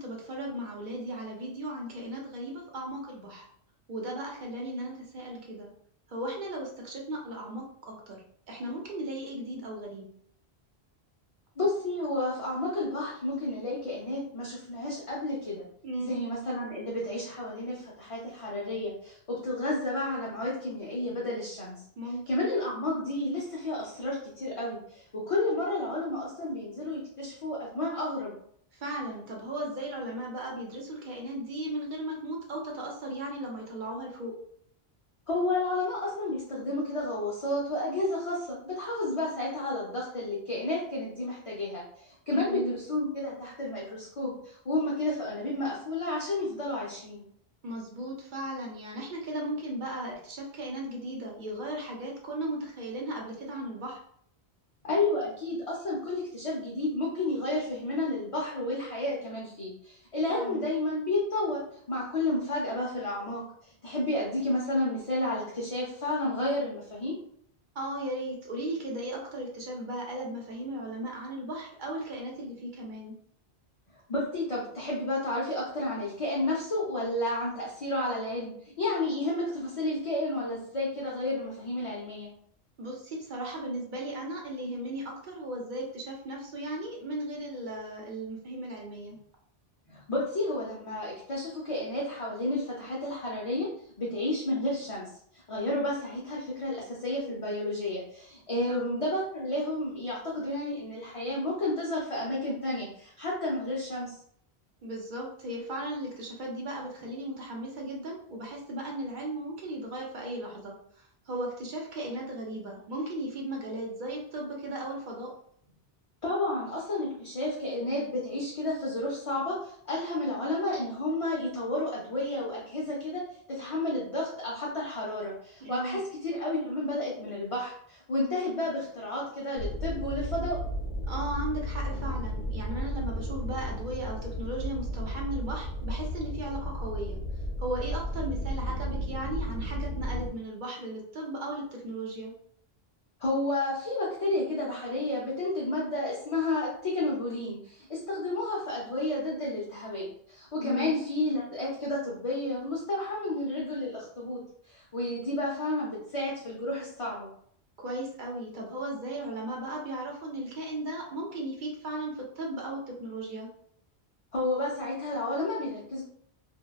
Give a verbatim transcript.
كنت بتفرج مع ولادي على فيديو عن كائنات غريبة في أعماق البحر، وده بقى خلاني إن أنا أتساءل كده، هو إحنا لو استكشفنا الأعماق أكتر إحنا ممكن نلاقي إيه جديد أو غريب؟ بصي، هو في أعماق البحر ممكن نلاقي كائنات ما شفناهاش قبل كده، مم. زي مثلا اللي بتعيش حوالين الفتحات الحرارية وبتتغذى بقى على مواد كيميائية بدل الشمس. ممكن. كمان الأعماق دي لسه فيها أسرار كتير قوي، وكل مرة العلماء أصلا بينزلوا يكتشفوا أنواع أغرب. فعلا. طب هو إزاي العلماء بقى بيدرسوا الكائنات دي من غير ما تموت أو تتأثر يعني لما يطلعوها لفوق؟ هو العلماء أصلا بيستخدموا كده غواصات وأجهزة خاصة بتحافظ بقى ساعتها على الضغط اللي الكائنات كانت دي محتاجاها. كمان بيدرسوهم كده تحت الميكروسكوب وهم كده في أنابيب مقفولة عشان يفضلوا عايشين. مظبوط فعلا، يعني إحنا كده ممكن بقى اكتشاف كائنات جديدة يغير حاجات كنا متخيلينها قبل كده عن البحر. أيوة أكيد، أصلا كل اكتشاف جديد ممكن يغير فهمنا للبحر والحياة كمان فيه. العلم مم. دايما بيتطور مع كل مفاجأة بقى في الأعماق. تحبي أديكي مثلا مثال على اكتشاف فعلا غير المفاهيم؟ اه يا ريت قوليلي كده ايه اكتر اكتشاف بقى قلب مفاهيم العلماء عن البحر او الكائنات اللي فيه كمان. بصي، طب تحبي بقى تعرفي أكتر عن الكائن نفسه ولا عن تأثيره على العلم؟ يعني يهمك تفاصيل الكائن ولا إزاي كده غير المفاهيم العلمية؟ بصي بصراحة بالنسبة لي انا اللي يهمني اكتر هو ازاي اكتشاف نفسه يعني من غير ال- المفاهيم العلمية. بصي، هو لما اكتشفوا كائنات حوالين الفتحات الحرارية بتعيش من غير شمس، غيروا بقى ساعتها الفكرة الأساسية في البيولوجيا. آم، ده بقى خلاهم يعتقدوا يعني إن الحياة ممكن تظهر في أماكن تانية حتى من غير شمس. بالظبط، هي فعلا الاكتشافات دي بقى بتخليني متحمسة جدا وبحس بقى ان العلم ممكن يتغير في اي لحظة. هو اكتشاف كائنات غريبة ممكن يفيد مجالات زي الطب كده او الفضاء. طبعا أصلا اكتشاف كائنات بتعيش كده في ظروف صعبة ألهم العلماء إن هم يطوروا أدوية وأجهزة كده تتحمل الضغط أو حتى الحرارة. وأبحاث كتير قوي كمان بدأت من البحر وانتهت بقى باختراعات كده للطب وللفضاء. آه عندك حق فعلًا، يعني أنا لمّا باشوف بقى أدوية أو تكنولوجيا مستوحاة من البحر، باحس إن في علاقة قوية. هو إيه أكتر مثال عجبِك يعني عن حاجة اتنقلت من البحر للطب أو للتكنولوجيا؟ هو في بكتيريا كده بحرية بتنتج مادة اسمها تيكانوبولين، استخدموها في أدوية ضد الالتهابات. إمم. وكمان في لزقات كده طبية مستوحاة من الرجل الأخطبوط، ودي بقى فعلا بتساعد في الجروح الصعبة. كويس أوي، طب هو إزاي العلماء بقى بيعرفوا إن الكائن ده ممكن يفيد فعلًا في الطب أو التكنولوجيا؟ هو بقى ساعتها العلماء بيركزوا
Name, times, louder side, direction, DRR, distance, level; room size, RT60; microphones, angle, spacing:
voice 1, 0.0-3.5 3.9-5.7 6.1-10.1 15.8-16.2 22.0-22.2 28.7-34.4 42.3-42.8 47.6-54.0 60.3-60.7 67.7-73.1 82.8-89.2 98.7-99.1 104.8-115.3 125.6-126.0 131.1-137.2 137.6-142.3 150.6-151.0 157.8-163.5, right 1 dB, 55° right, -1 dB, 0.7 m, -36 dB
voice 2, 11.6-15.6 16.0-21.8 22.3-28.3 35.3-47.2 54.8-61.6 61.9-63.4 63.8-67.2 74.1-82.3 89.9-93.7 94.0-95.1 95.3-104.2 116.2-123.2 123.5-130.6 143.2-157.3 164.3-166.0, left 1 dB, 45° left, -5 dB, 0.5 m, -31 dB
sound 1, 129.6-140.3, equal, 90° left, 1.0 m, -34 dB
2.7 x 2.1 x 2.2 m, 0.65 s
omnidirectional pair, 1.1 m